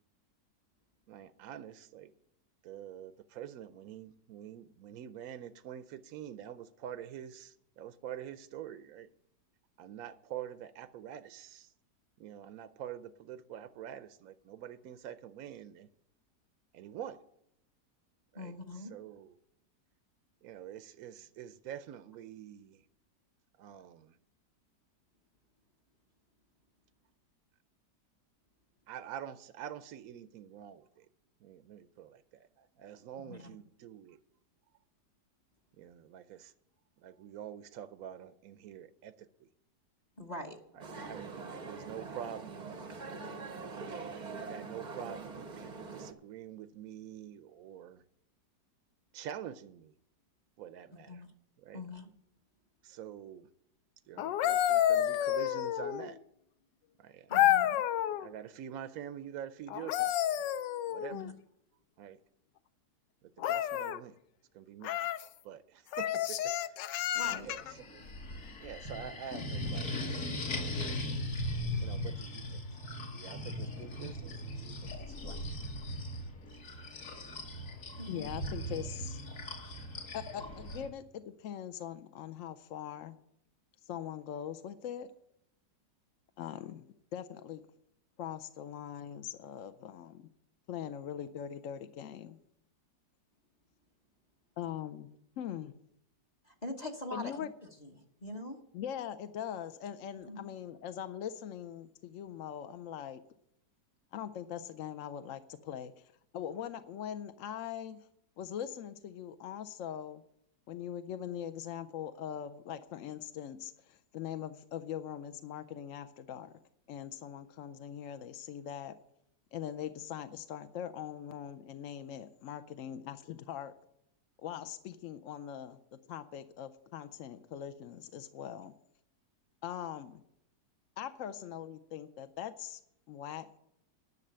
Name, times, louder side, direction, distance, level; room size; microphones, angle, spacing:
voice 1, 1.1-2.1 2.6-9.1 9.8-11.7 12.2-15.9 16.7-17.2 18.3-19.3 20.4-22.9 23.6-24.2 28.9-31.1 31.4-34.2 35.7-36.5 37.0-39.5 40.7-42.7 43.5-48.0 49.1-49.9 50.6-51.2 51.6-51.8 52.8-53.5 54.1-56.2 57.0-57.7 58.2-60.5 60.9-61.2 62.0-62.2 63.2-64.2 64.5-64.9 65.4-67.1 67.4-68.0 68.6-70.9 71.8-72.8 73.1-75.4, right 10 dB, 70° right, 0.9 m, -46 dB
voice 2, 18.3-18.9 33.2-33.5 40.2-40.6 51.1-51.3 51.7-52.1 57.3-57.8 61.1-61.3 66.9-67.5 77.6-78.2 96.4-97.5 97.8-98.6 100.1-100.5, left 1 dB, 30° left, 0.9 m, -43 dB
sound 1, 40.8-46.1, right 4 dB, 45° right, 0.6 m, -43 dB
sound 2, 54.2-56.2 57.3-58.3 59.7-61.3 63.4-64.0 64.8-65.3 65.9-67.7 69.6-69.8, left 12 dB, 80° left, 1.2 m, -30 dB
sound 3, 67.2-80.9, left 1 dB, 50° left, 1.6 m, -39 dB
voice 3, 78.1-79.2 80.1-83.2 83.9-85.1 86.4-86.9 87.1-87.6 88.2-90.3 90.7-92.4 94.6-95.1 95.4-95.7 97.1-97.5 98.7-103.2 104.1-108.0 108.4-110.2 110.7-116.5 116.9-118.9 119.5-123.7 124.4-125.8 126.1-128.7 129.6-130.2 131.0-132.8 133.1-133.6, left 9 dB, 65° left, 0.8 m, -41 dB
11.0 x 6.4 x 8.6 m
omnidirectional pair, 1.9 m